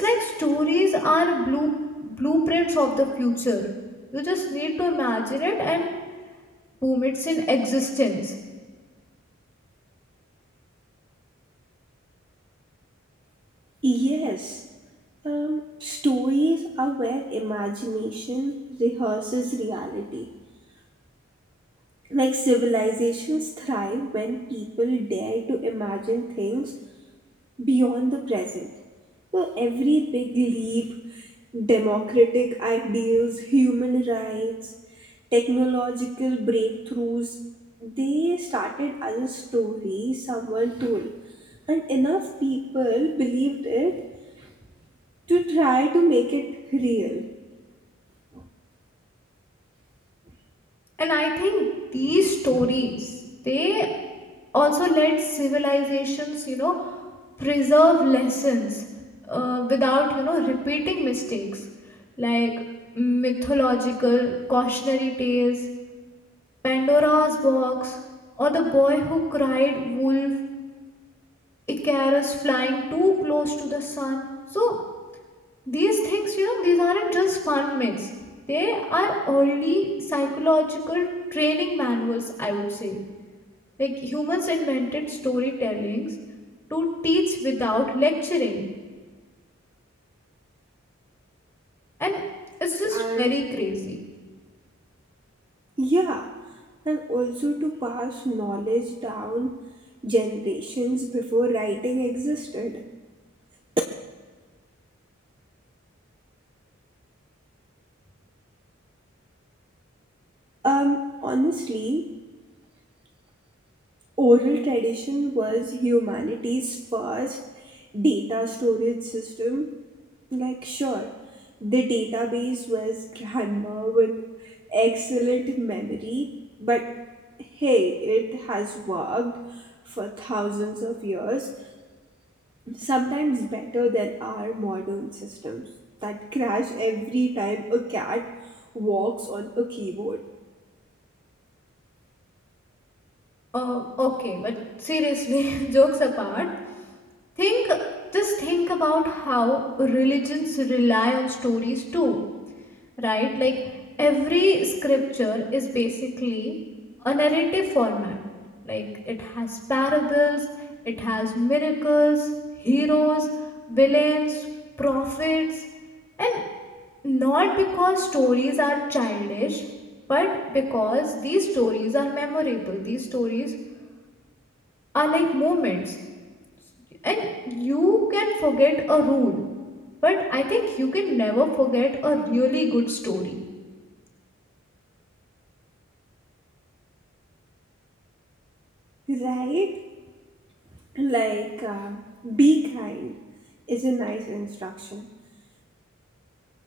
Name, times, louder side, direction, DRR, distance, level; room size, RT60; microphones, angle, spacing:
voice 1, 0.0-1.7 2.0-3.6 4.1-5.9 6.8-8.3 51.0-51.6 51.9-53.1 53.4-53.9 54.5-56.9 57.4-58.8 59.3-61.5 62.2-62.5 62.9-65.5 66.6-68.0 68.4-70.3 71.8-74.3 74.5-74.8 75.7-78.1 78.5-83.0 83.8-86.1 86.7-88.7 92.0-92.2 92.6-94.0 143.5-144.5 144.8-146.5 147.4-147.8 148.1-152.2 153.0-153.5 154.0-156.6 157.0-158.1 158.6-160.4 160.8-162.3 162.6-163.3 163.7-164.5 164.8-165.4 166.2-166.4 167.0-169.6 170.1-170.3 170.5-173.5 174.9-176.0 177.0-179.4 180.0-183.4, left 1 dB, 10° left, 0 dB, 2.5 m, -23 dB
voice 2, 13.8-14.6 15.2-20.3 22.1-26.7 27.6-28.7 29.3-31.3 31.5-37.4 37.8-41.1 41.7-44.0 44.4-44.5 45.3-47.3 48.3-48.4 92.9-93.4 95.8-96.3 96.8-99.6 100.0-102.8 110.6-112.1 114.2-119.7 120.3-121.1 121.6-126.3 126.6-126.9 127.4-131.5 132.7-135.7 136.0-138.3 138.7-140.2 189.1-189.8 190.9-193.2 193.7-195.1, right 1 dB, 25° right, 2 dB, 0.8 m, -25 dB
24.5 x 23.0 x 2.3 m, 1.4 s
head